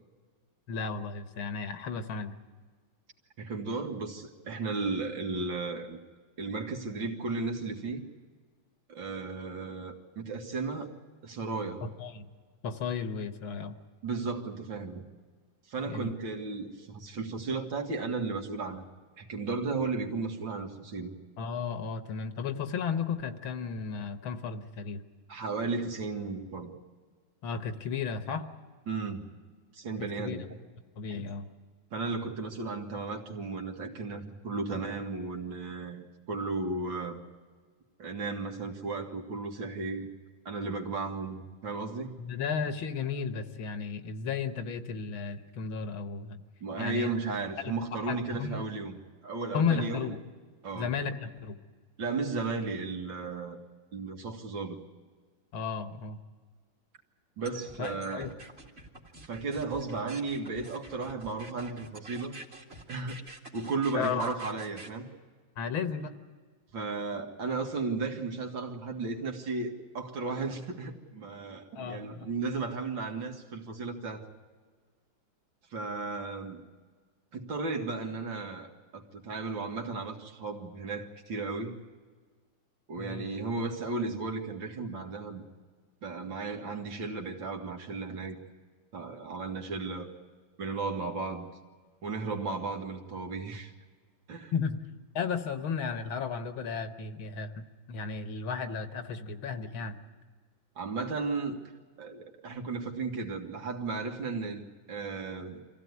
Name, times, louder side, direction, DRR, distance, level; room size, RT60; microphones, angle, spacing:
voice 1, 0.7-2.3 11.8-12.3 12.6-13.8 15.8-16.1 21.4-25.0 27.4-28.4 30.0-30.5 31.0-31.5 42.2-46.4 46.8-47.1 47.6-48.6 49.5-50.2 50.7-51.6 55.5-56.2 57.8-58.3 63.9-64.3 65.6-66.1 71.8-72.3 83.0-83.3 94.5-94.8 95.2-100.0, left 6 dB, 75° left, 9 dB, 2.0 m, -34 dB
voice 2, 3.4-6.0 6.4-8.0 8.9-10.9 11.2-11.8 14.0-15.0 15.7-18.8 19.2-21.1 25.3-26.7 28.9-29.4 29.7-30.5 31.1-31.2 31.9-37.2 38.0-40.1 40.5-42.1 46.6-50.1 50.6-50.9 52.0-53.6 53.9-54.8 57.4-58.3 59.3-62.4 62.9-63.2 63.5-65.1 66.7-74.2 75.7-76.6 77.3-81.8 82.9-85.4 86.0-88.4 88.9-90.1 90.6-91.5 92.0-93.7 94.3-94.5 100.8-101.6 102.0-105.6, right 3 dB, 60° right, 3 dB, 2.6 m, -35 dB
sound 1, 57.4-64.9, right 2 dB, 30° right, 2.4 m, -48 dB
25.0 x 16.0 x 9.6 m, 1.5 s
omnidirectional pair, 2.3 m